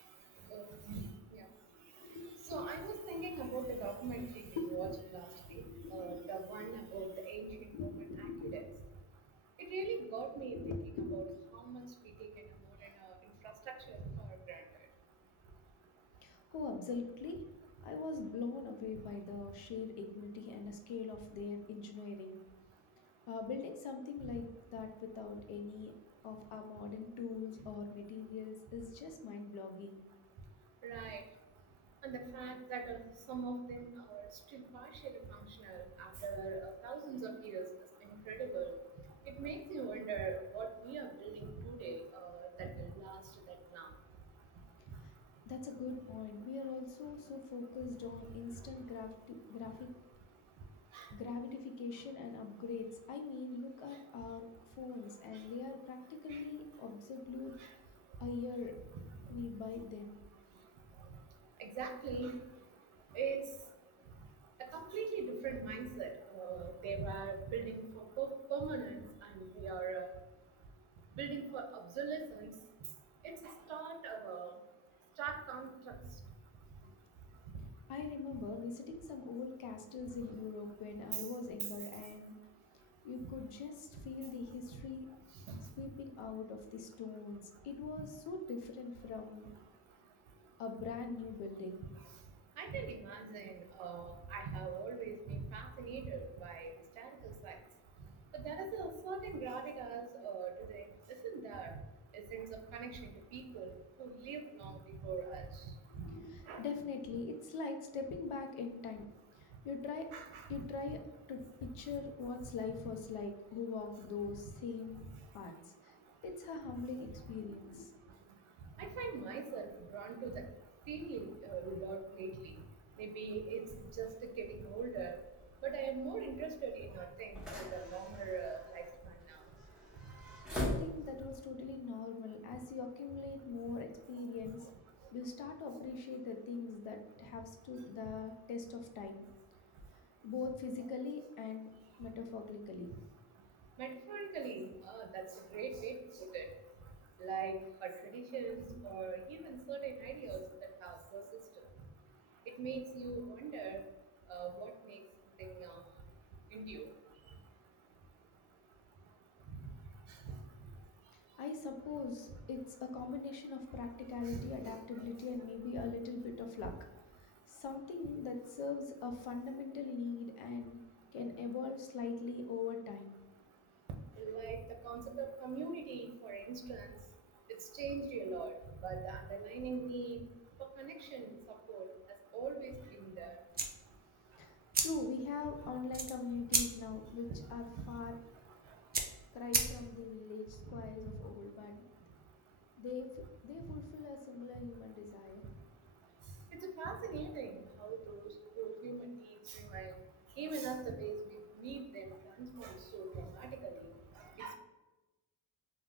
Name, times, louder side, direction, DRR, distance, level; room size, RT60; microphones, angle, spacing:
voice 1, 0.5-1.0 2.5-5.6 5.9-7.9 8.5-8.6 9.6-10.6 11.1-11.3 11.5-11.8 13.0-13.1 13.7-14.0 14.5-14.6 30.8-31.2 32.0-35.2 35.6-37.6 38.1-38.7 39.4-43.2 43.7-43.9 50.9-51.1 56.3-56.4 61.6-62.3 63.1-63.4 64.7-69.1 69.3-70.1 71.2-72.5 73.2-74.5 75.2-75.9 92.6-96.7 97.0-97.1 97.4-97.6 98.3-100.8 101.2-101.7 102.1-102.9 103.3-103.7 104.0-104.7 105.0-105.5 106.0-106.1 106.5-106.6 110.1-110.4 118.8-120.4 120.9-122.5 123.0-123.7 124.0-125.2 125.6-127.4 127.7-128.8 143.8-145.2 145.5-146.0 146.3-146.5 147.2-150.4 150.8-151.2 152.6-153.8 154.3-155.0 155.4-155.8 156.5-156.9 164.3-164.8 174.2-174.6 174.8-176.9 177.8-178.6 178.8-180.2 180.8-181.3 181.7-181.8 182.3-182.7 183.0-183.4 196.6-198.3 198.6-199.0 199.5-199.9 200.4-201.2 201.6-202.1 202.4-203.8 204.4-204.6, right 5 dB, 75° right, 5 dB, 0.6 m, -42 dB
voice 2, 1.7-2.7 4.5-5.0 5.5-6.2 6.6-6.7 7.1-7.2 7.7-8.8 10.3-11.4 16.2-17.4 17.8-22.4 23.3-24.5 24.7-25.9 26.2-30.0 45.0-45.1 45.5-49.9 51.1-54.4 54.8-57.5 58.2-58.7 59.3-60.2 77.9-82.3 83.0-85.1 85.6-89.5 90.6-91.8 105.9-109.1 109.6-110.1 110.5-111.0 111.3-115.0 115.3-115.5 116.2-117.9 130.3-134.6 135.1-139.3 140.2-141.7 142.0-142.9 161.4-166.7 167.5-170.8 171.1-173.2 184.4-188.2 189.3-191.8 192.8-195.4, left 4 dB, 85° left, 5 dB, 0.6 m, -43 dB
sound 1, 123.7-131.4, left 1 dB, ahead, 0.9 m, -45 dB
sound 2, 183.5-190.1, right 3 dB, 20° right, 0.4 m, -38 dB
2.3 x 2.2 x 3.5 m, 1.1 s
cardioid pair, 75°, 50 cm